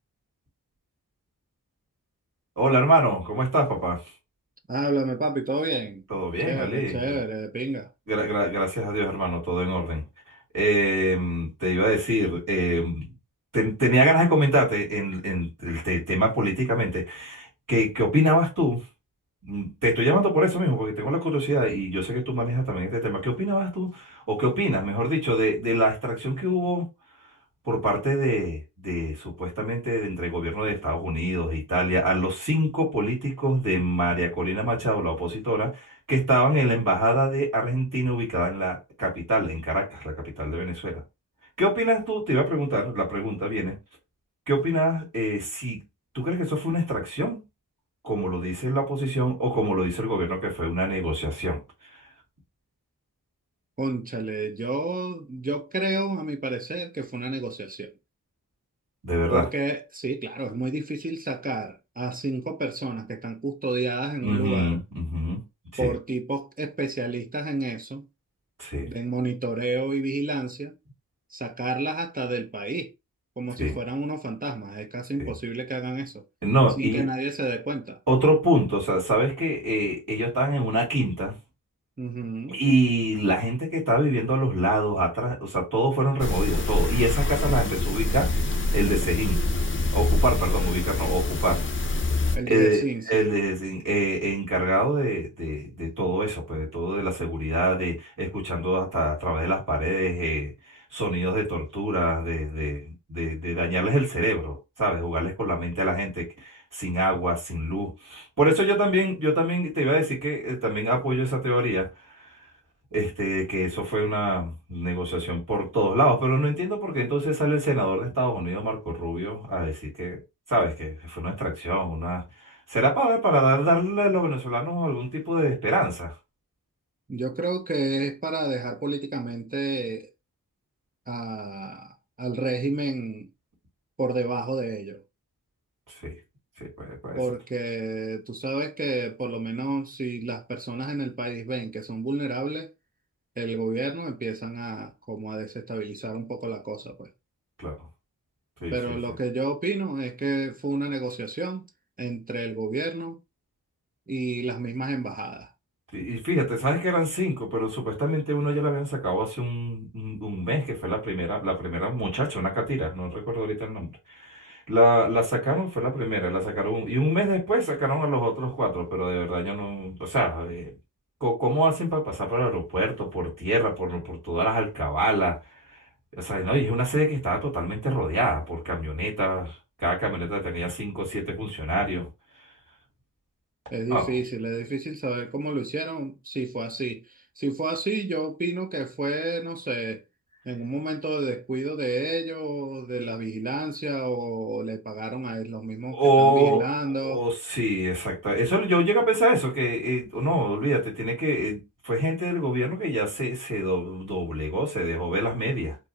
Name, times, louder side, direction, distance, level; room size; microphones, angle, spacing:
voice 1, 2.6-4.0 6.1-7.2 8.1-10.0 10.5-13.1 13.5-18.8 19.4-26.8 27.7-41.0 41.6-43.7 44.5-45.8 46.1-47.4 48.0-51.6 59.0-59.5 64.2-65.4 65.7-65.9 68.6-68.9 73.6-73.8 75.2-75.3 76.4-77.0 78.1-81.3 82.5-88.4 88.7-89.4 89.9-91.6 92.5-111.9 112.9-120.2 120.5-126.1 136.0-136.1 136.6-137.2 147.6-147.7 148.6-149.0 155.9-170.7 171.2-175.4 176.2-182.1 183.9-184.1 195.9-196.6 197.0-201.6 201.8-205.7, right 1 dB, 60° right, 1.8 m, -25 dB
voice 2, 4.7-6.0 6.5-7.9 53.8-57.9 59.3-64.8 65.8-68.1 68.8-70.8 71.3-72.9 73.4-76.2 76.8-78.0 82.0-82.6 92.3-93.3 127.1-130.1 131.1-133.3 134.0-135.0 137.1-142.7 143.4-147.1 148.7-151.7 152.0-153.2 154.1-155.5 183.7-190.0 190.5-197.2, right 2 dB, 25° right, 0.5 m, -30 dB
sound 1, 86.2-92.4, left 2 dB, 35° left, 0.5 m, -25 dB
4.5 x 2.1 x 2.7 m
wide cardioid pair, 50°, 36 cm